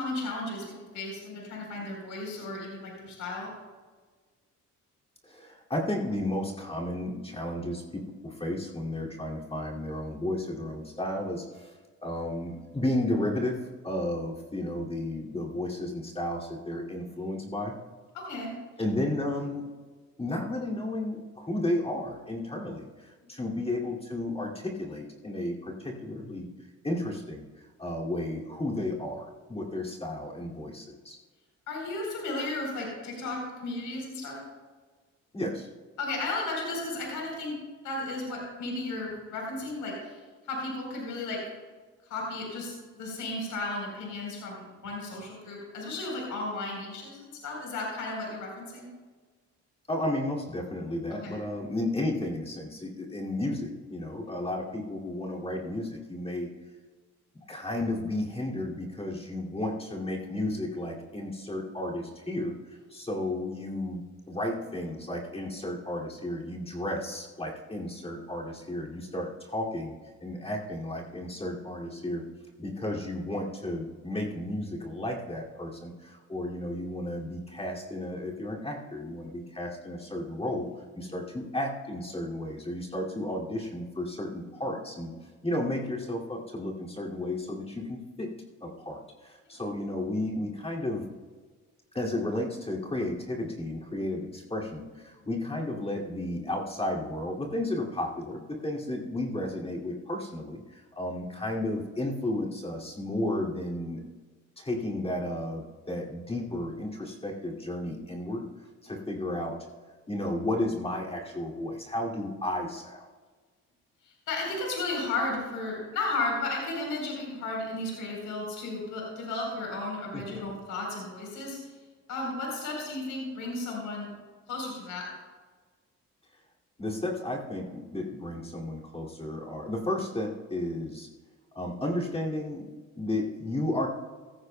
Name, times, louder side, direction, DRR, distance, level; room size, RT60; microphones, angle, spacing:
voice 1, 0.0-3.5 18.1-18.5 23.2-23.3 31.7-34.4 36.0-37.5 37.8-41.4 42.0-48.9 51.2-51.3 114.0-121.7 122.1-124.1 124.5-125.1, left 2 dB, 85° left, -1 dB, 3.9 m, -34 dB
voice 2, 5.2-11.7 12.0-17.7 18.8-19.7 20.2-26.5 26.8-27.4 27.8-31.2 35.3-35.7 49.9-56.5 57.5-62.5 62.9-72.3 72.6-80.7 80.9-85.1 85.4-88.3 88.6-91.0 91.9-104.0 104.6-108.4 108.8-109.6 110.1-113.0 120.1-120.5 126.8-131.1 131.5-132.7 133.0-133.9, left 1 dB, 20° left, -2 dB, 2.4 m, -33 dB
16.5 x 14.0 x 2.2 m, 1.4 s
cardioid pair, 90°, 30 cm